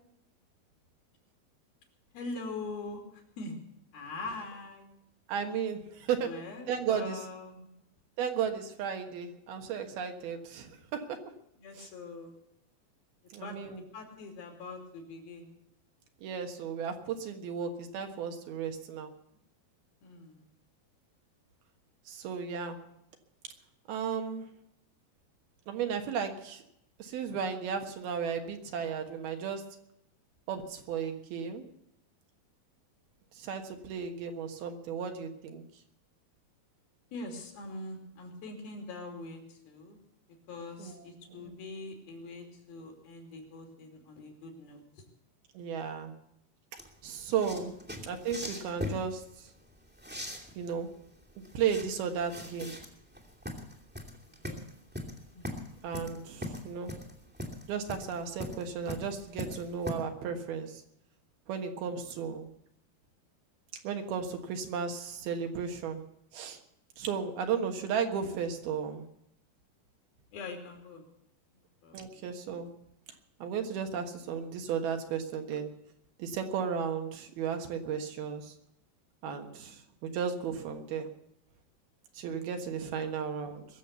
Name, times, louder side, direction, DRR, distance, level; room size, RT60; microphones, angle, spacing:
voice 1, 2.1-3.0 3.4-3.5 3.9-4.9 6.2-7.7 11.6-12.3 13.4-13.6 13.9-15.5 20.0-20.5 37.1-40.0 40.5-44.8 54.4-54.6 55.3-55.5 70.3-71.0 71.8-72.2 83.3-83.4, left 3 dB, 65° left, 2 dB, 4.7 m, -43 dB
voice 2, 5.3-6.3 6.7-7.2 8.2-10.8 11.8-11.9 13.3-13.8 16.2-19.1 22.1-22.8 23.9-24.5 25.7-26.6 27.0-29.6 30.5-31.6 33.4-35.6 40.8-40.9 41.4-41.5 45.5-46.1 47.0-47.7 48.0-49.2 50.6-50.9 51.5-52.7 55.8-56.9 57.7-60.8 61.5-62.5 63.8-66.0 66.3-66.6 67.0-69.0 71.9-72.7 73.4-75.7 76.2-78.5 79.2-81.1 82.2-83.6, right 7 dB, 70° right, 5 dB, 3.3 m, -34 dB
sound 1, 46.8-59.9, left 1 dB, 5° right, 1.6 m, -41 dB
22.0 x 7.5 x 8.2 m, 0.77 s
omnidirectional pair, 4.6 m